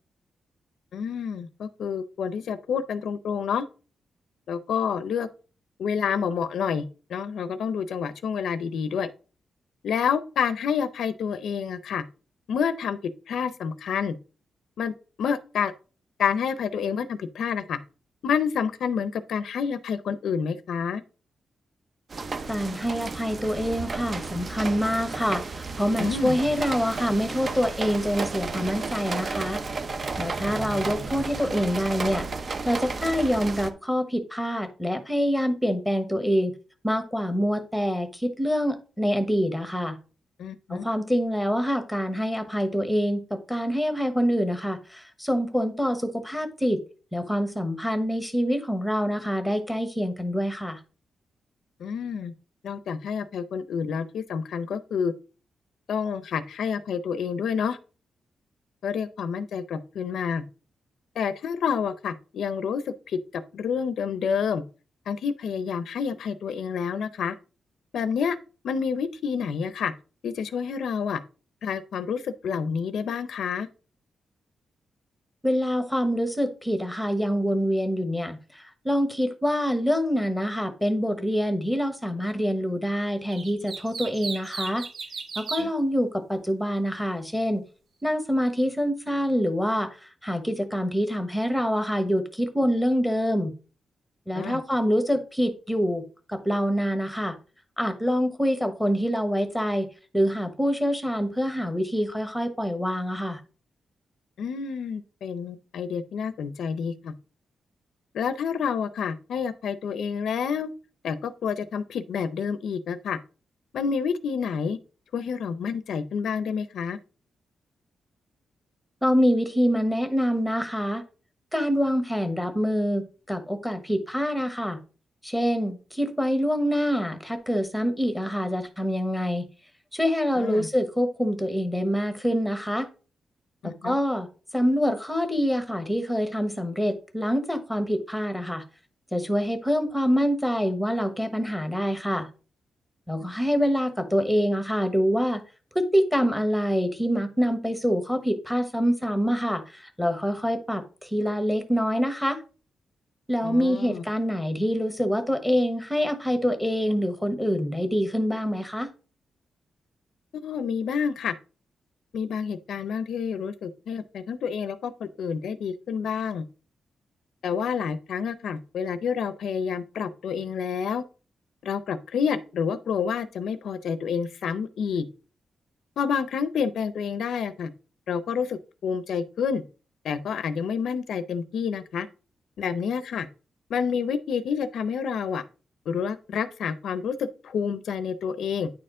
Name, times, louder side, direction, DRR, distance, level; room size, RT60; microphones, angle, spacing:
voice 1, 0.9-3.6 4.5-5.3 5.8-6.8 7.1-9.1 9.8-12.0 12.5-13.0 13.3-14.1 14.8-15.7 16.2-17.8 18.2-21.0 26.0-26.3 40.4-40.9 51.8-52.3 52.6-55.1 55.9-57.8 58.8-60.4 61.2-64.6 65.1-67.3 67.9-68.4 68.6-69.9 70.2-71.2 71.6-73.7 85.6-85.7 94.3-94.6 104.4-107.1 108.1-110.7 111.0-113.2 113.7-114.8 115.1-117.0 130.4-130.7 133.6-134.0 153.4-154.0 160.3-161.3 162.1-166.5 167.4-171.0 171.6-175.0 176.0-177.7 178.1-179.6 180.0-182.1 182.6-183.3 183.7-185.4 185.9-188.7, left 6 dB, 75° left, 12 dB, 0.6 m, -28 dB
sound 1, 22.1-33.7, right 4 dB, 35° right, 0.6 m, -33 dB
voice 2, 22.5-29.6 30.2-32.3 32.6-36.5 36.8-40.0 40.7-46.8 47.1-50.8 75.4-84.8 85.4-87.6 88.0-90.0 90.2-93.5 94.3-96.0 96.3-97.4 97.8-103.4 119.0-121.0 121.5-124.8 125.2-129.5 129.9-132.9 133.6-134.3 134.5-138.6 139.1-142.3 143.1-145.4 145.7-152.4 153.3-158.9, equal, ahead, 7 dB, 1.1 m, -25 dB
sound 2, 83.3-85.6, right 4 dB, 75° right, 2.7 m, -35 dB
9.7 x 4.3 x 3.7 m, 0.36 s
wide cardioid pair, 170°, 0 cm